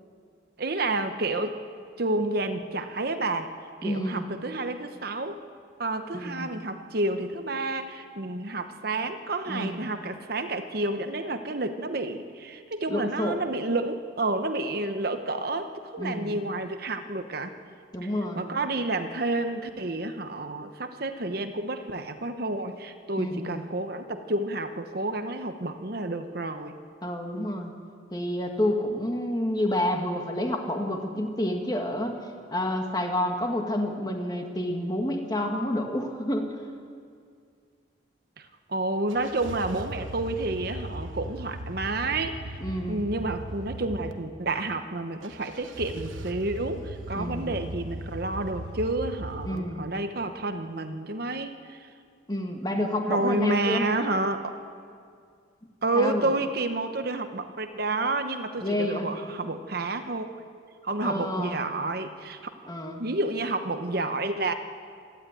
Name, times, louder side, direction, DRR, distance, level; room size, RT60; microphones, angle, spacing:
voice 1, 0.6-1.6 2.0-3.5 3.8-5.4 5.8-17.5 18.0-18.1 18.4-26.8 38.4-42.4 42.9-51.8 53.0-54.5 55.8-60.3 60.8-62.4 63.0-64.5, right 2 dB, 50° right, 8 dB, 1.0 m, -30 dB
voice 2, 3.8-4.3 6.1-6.5 9.5-9.9 12.9-13.4 16.0-16.4 17.9-18.5 23.2-23.6 27.0-27.7 28.1-32.2 32.5-36.6 42.6-43.0 47.1-47.5 49.4-49.8 52.3-53.9 55.9-56.3 58.6-59.1 61.0-61.6 62.7-63.0, left 1 dB, 20° left, 3 dB, 1.8 m, -29 dB
sound 1, 39.1-44.1 45.2-49.6, right 1 dB, 85° right, 1.2 m, -38 dB
26.0 x 12.0 x 9.2 m, 2.2 s
head